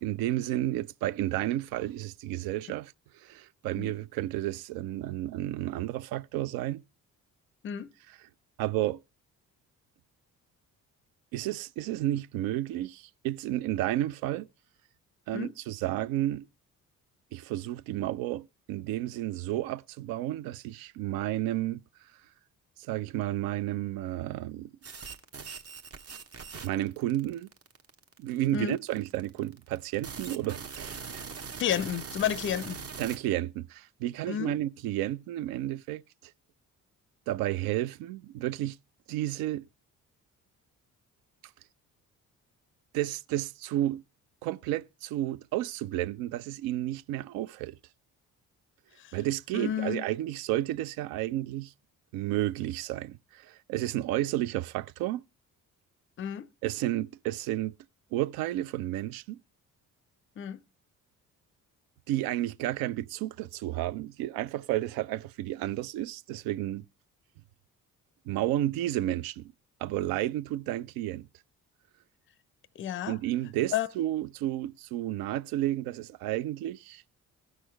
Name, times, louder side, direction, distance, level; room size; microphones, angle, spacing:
voice 1, 0.0-6.8 8.6-9.0 11.3-14.5 15.3-16.5 17.3-21.8 22.8-24.7 26.6-27.5 28.2-31.6 33.0-36.3 37.3-38.8 39.1-39.6 42.9-44.0 44.4-47.8 49.1-51.7 52.1-55.2 56.6-57.7 58.1-59.4 62.1-66.8 68.3-69.5 69.8-71.3 73.1-77.0, right 14 dB, 55° right, 0.5 m, -32 dB
sound 1, 24.8-33.2, right 5 dB, 35° right, 0.9 m, -42 dB
voice 2, 31.6-32.8 34.3-34.5 49.0-49.2 49.5-50.1 56.2-56.5 60.4-60.6 72.7-73.2 73.7-73.9, left 10 dB, 30° left, 0.5 m, -31 dB
16.5 x 6.0 x 3.2 m
figure-of-eight pair, 45°, 44 cm